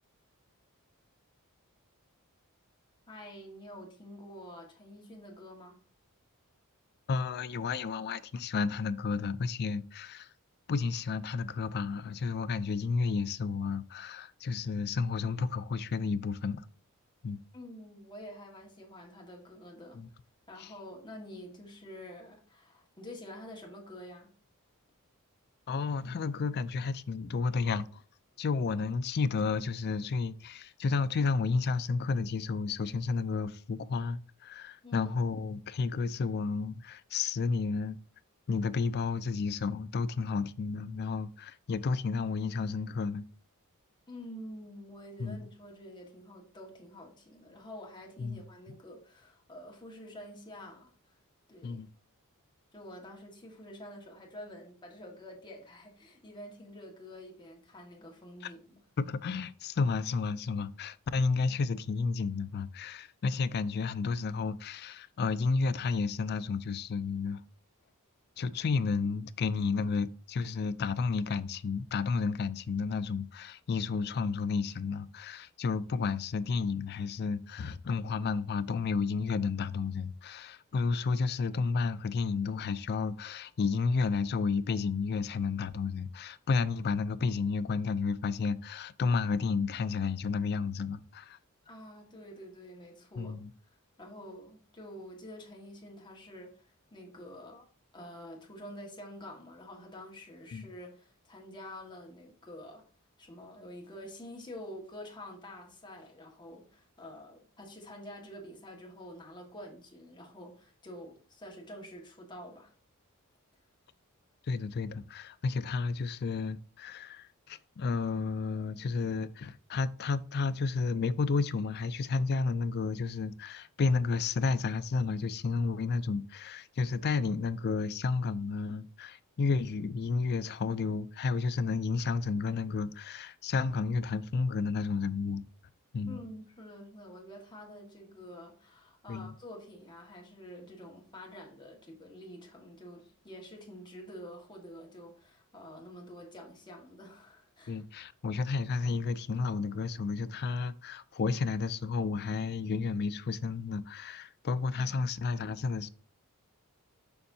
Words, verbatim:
嗨，你有听过陈奕迅的歌吗？呃，有啊有啊，我还挺喜欢他的歌的，而且不仅喜欢他的歌吧，就是我感觉音乐也是我就是生活中不可或缺的一部分了。嗯嗯，我也还蛮喜欢他的歌的。嗯，然后，那你就是你最喜欢他的什么歌呀？哦，他的歌感觉还挺多的呀，就我能记得就是最就让最让我印象深刻的几首，首先是那个《浮夸》，然嗯，后《K 歌之王》《十年》，你的背包这几首都挺好听的，然后也都挺让我印象深刻的。嗯，我也觉得嗯。你说这些挺好，都挺好听的。然后我还挺喜嗯欢那个，呃，富士山下。对，嗯，就我当时去富士山的时候，还专门把这首歌点开，一边听着歌一边看那个风景。是吗？是吗？是吗？那应该确实挺应景的吧？而且感觉很多时候，呃，音乐它也是那种就是就最能给你那个就是打动你感情、打动人感情的那种艺术创作类型了。就不管是电影还是动画、漫画，都没有音乐能打动人。不如说，就是动漫和电影都还需要以音乐来作为背景音乐才能打动人，不然你把那个背景音乐关掉，你会发现动漫和电影看起来也就那个样子了。啊，对对对，没错。嗯然后就我记得陈奕迅他是那个呃出生在香港嘛，然后他当时嗯是参加了那个什么有一个新秀歌唱大赛，然后呃他去参加这个比赛之后拿了冠军，然后就算是正式出道吧。对的，对的，而且他就是，呃，就是他他他就是没过多久嘛，还去参加了那个，就是被那个《时代》杂志嘛，就形容为那种，就是带领那个香港啊粤语音乐潮流，还有就是能影响整个那个香港乐坛风格的那种人物。嗯，嗯，是的，是的，我觉得他的这个对。呃作品呀，还是这种发展的这个历程，就也是挺值得获得就呃那么多奖项的。对，我觉得他也算是一个挺老的歌手了。就他火起来的时候，我还远远没出生呢。包括他上《时代》杂志的时候，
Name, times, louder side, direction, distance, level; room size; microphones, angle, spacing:
voice 1, 3.1-5.8 17.5-20.0 20.5-24.3 34.8-35.1 44.1-51.1 51.5-51.8 52.7-58.8 91.6-93.3 93.7-97.7 97.9-102.8 103.2-112.7 136.1-147.8 154.8-154.9, equal, 20° left, 1.6 m, -48 dB
voice 2, 7.1-10.3 10.7-16.6 17.2-17.4 20.0-20.1 20.6-20.7 25.7-28.0 28.4-38.0 38.5-43.2 45.2-45.4 48.2-48.4 51.6-51.9 58.4-58.5 59.0-67.4 68.4-91.4 93.2-93.5 100.5-100.7 114.5-135.4 135.9-136.2 139.1-139.3 147.7-155.9, left 4 dB, 45° left, 0.4 m, -31 dB
6.9 x 5.5 x 2.7 m
head